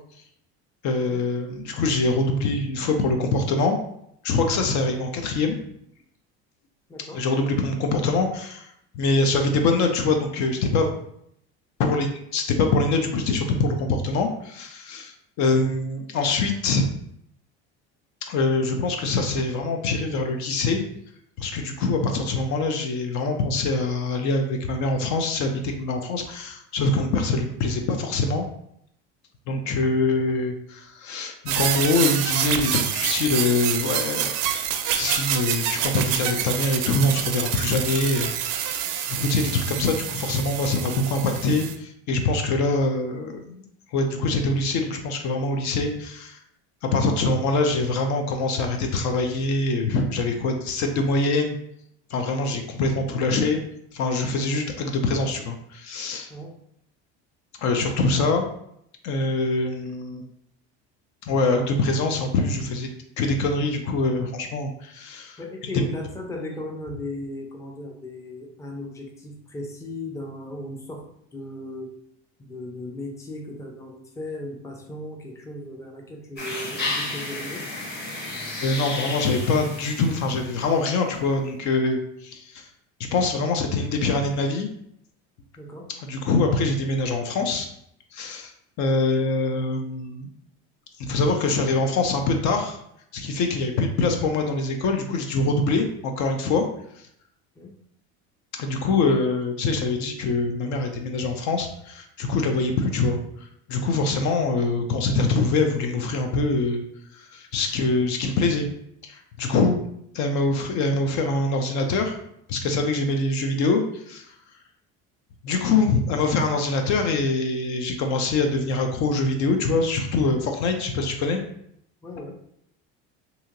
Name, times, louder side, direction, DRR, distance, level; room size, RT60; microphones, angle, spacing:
voice 1, 0.8-3.8 4.2-5.6 7.1-8.7 8.9-10.9 11.8-16.9 18.3-20.8 21.4-28.5 29.5-34.3 34.9-38.9 39.2-43.6 43.9-46.4 46.8-51.6 52.1-53.6 53.9-56.3 57.6-58.5 59.0-60.2 61.2-65.4 78.6-82.7 83.0-84.7 86.0-87.7 88.1-88.5 88.8-90.3 91.0-92.8 93.1-96.7 96.9-97.0 98.5-103.2 103.7-106.8 107.1-108.7 109.0-109.8 110.1-112.2 112.5-114.4 115.4-121.4, left 3 dB, 55° left, 4 dB, 0.5 m, -24 dB
voice 2, 6.9-7.2 53.2-53.3 56.3-56.5 65.4-71.0 71.3-72.0 72.4-77.7 85.6-85.9 97.6-97.7 122.0-122.4, left 2 dB, 10° left, 1 dB, 0.5 m, -36 dB
sound 1, 31.5-41.7, right 9 dB, 65° right, 0.5 m, -27 dB
sound 2, 76.4-80.7, left 2 dB, 30° left, 1.4 m, -32 dB
2.8 x 2.7 x 2.5 m, 0.72 s
supercardioid pair, 95°, 34 cm